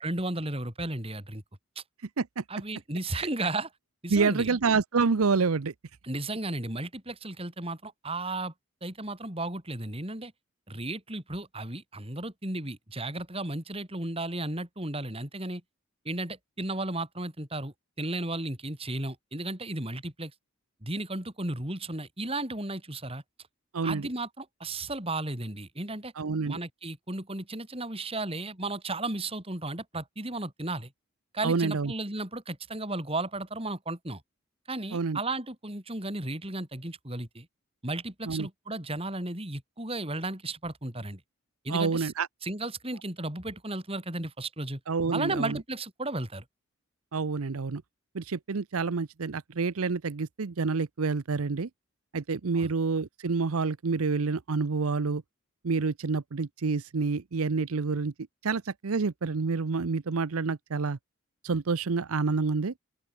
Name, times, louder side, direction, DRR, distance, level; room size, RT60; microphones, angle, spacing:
voice 1, 0.0-1.4 1.8-1.9 2.5-3.7 4.0-4.5 6.0-8.5 8.8-10.3 10.7-15.6 16.0-20.3 20.8-23.2 23.8-26.1 26.5-30.9 31.3-34.2 34.7-37.5 37.8-41.2 41.6-42.1 42.4-44.8 45.1-46.4 52.5-52.7, right 2 dB, 25° right, 4.5 m, -34 dB
voice 2, 4.1-5.7 23.7-24.1 26.2-26.6 31.4-31.9 34.9-35.2 38.3-38.5 41.7-42.3 44.9-45.6 47.1-47.8 48.1-51.7 52.1-55.2 55.6-58.1 58.4-61.0 61.4-62.7, right 4 dB, 80° right, 0.7 m, -28 dB
open air
head